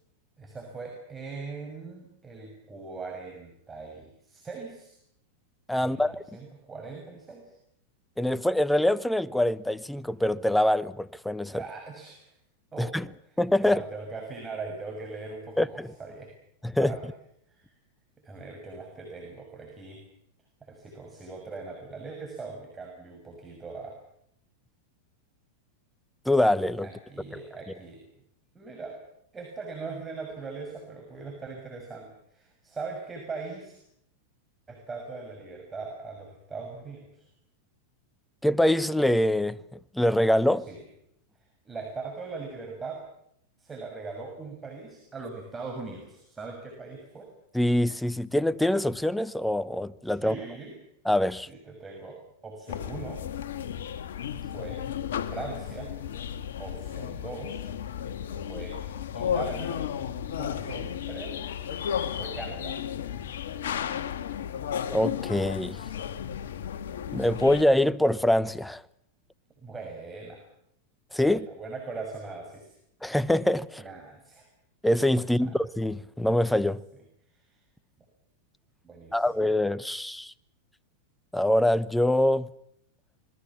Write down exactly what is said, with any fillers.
Esa fue en el cuarenta y seis, mil Ándale. novecientos cuarenta y seis. En el, fue, en realidad fue en el cuarenta y cinco, pero te la valgo porque fue en esa época. Gosh. Oh, bueno, tengo que afinar ahí, tengo que leer un poco más, está bien. Vale. Déjame ver qué más te tengo por aquí. A ver si consigo otra de naturaleza o me cambio un poquito a... Tú dale lo que, lo que Aquí, prefieras. aquí. Mira, esta que no es de naturaleza, pero pudiera estar interesante. ¿Sabes qué país la Estatua de la Libertad a los Estados Unidos? ¿Qué país le, le regaló? Sí. La Estatua de la Libertad se la regaló un país a los Estados Unidos. ¿Sabes qué país fue? Sí, sí, sí. ¿Tiene, ¿tienes opciones o, o la tengo que... Sí, A ver. sí, te tengo. Opción uno fue Francia. Opción dos fue Oh, Holanda. no, Y no. opción tres fue Canadá. Ok. Me voy a ir por Francia. Buena, ¿Sí? buena, buena corazonada, sí, sí. Francia. Ese instinto, Francia. sí, no me falló. Sí, A buenísimo. ver. Ahora yo.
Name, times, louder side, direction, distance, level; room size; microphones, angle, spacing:
voice 1, 0.4-5.0 5.8-7.5 11.5-12.3 12.7-16.3 16.8-17.1 17.5-17.7 18.2-20.0 20.6-24.0 26.8-28.0 28.5-29.0 29.3-33.8 34.7-37.3 40.6-40.8 41.4-43.0 43.6-47.3 50.1-50.7 51.5-53.2 54.5-54.8 55.3-55.9 56.6-57.7 58.5-58.8 59.1-59.8 60.4-61.5 62.2-62.8 69.6-70.5 71.2-72.7 73.8-74.5 75.4-75.6 77.3-77.6 78.8-79.2, right 4 dB, 15° right, 6.2 m, -40 dB
voice 2, 5.7-6.2 8.2-11.6 12.8-13.1 13.4-13.8 15.6-15.9 16.6-17.0 26.3-26.9 38.4-40.7 47.5-50.4 51.0-51.5 64.9-65.8 67.1-68.8 71.1-71.4 73.0-73.8 74.8-76.8 79.1-80.3 81.3-82.5, left 1 dB, 5° left, 0.9 m, -24 dB
sound 1, 52.7-67.6, left 9 dB, 70° left, 1.8 m, -34 dB
27.0 x 21.0 x 7.4 m
hypercardioid pair, 105°, 0 cm